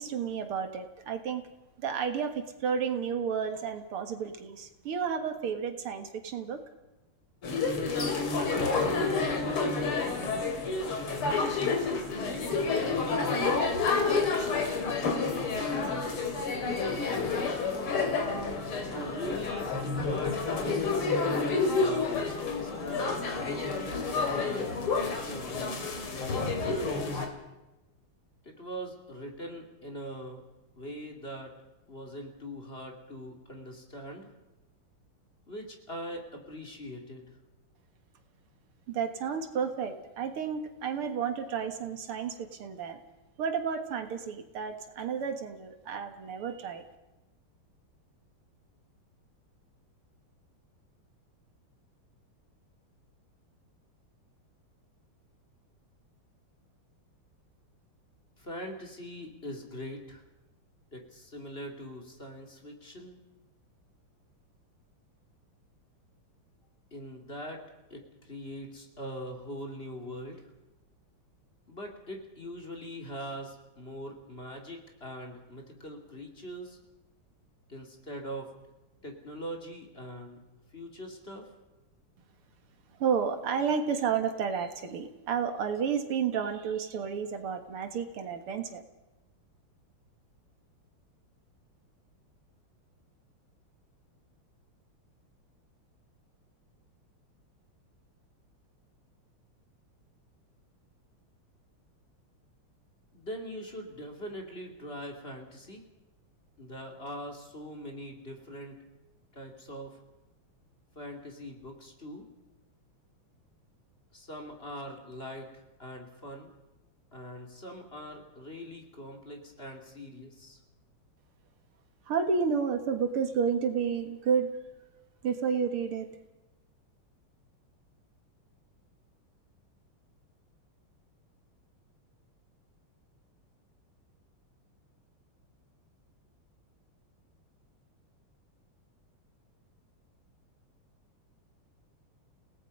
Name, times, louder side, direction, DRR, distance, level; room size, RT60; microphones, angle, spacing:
voice 1, 0.0-1.4 1.8-6.6 38.9-43.0 43.4-46.8 83.0-88.8 122.1-124.5 125.2-126.1, right 6 dB, 80° right, 8 dB, 2.5 m, -31 dB
sound 1, 7.4-27.3, left 4 dB, 80° left, 3.4 m, -29 dB
voice 2, 18.9-23.3 24.2-27.3 28.4-30.4 30.8-31.5 31.9-34.3 35.5-37.4 58.4-60.2 60.9-63.2 66.9-67.6 67.9-70.4 71.7-76.8 77.7-78.5 79.0-80.4 80.7-81.5 103.1-105.8 106.6-108.8 109.3-110.0 110.9-112.3 114.1-116.5 117.1-120.6, equal, 25° left, 2 dB, 2.9 m, -42 dB
29.0 x 18.0 x 5.4 m, 1.0 s
omnidirectional pair, 2.4 m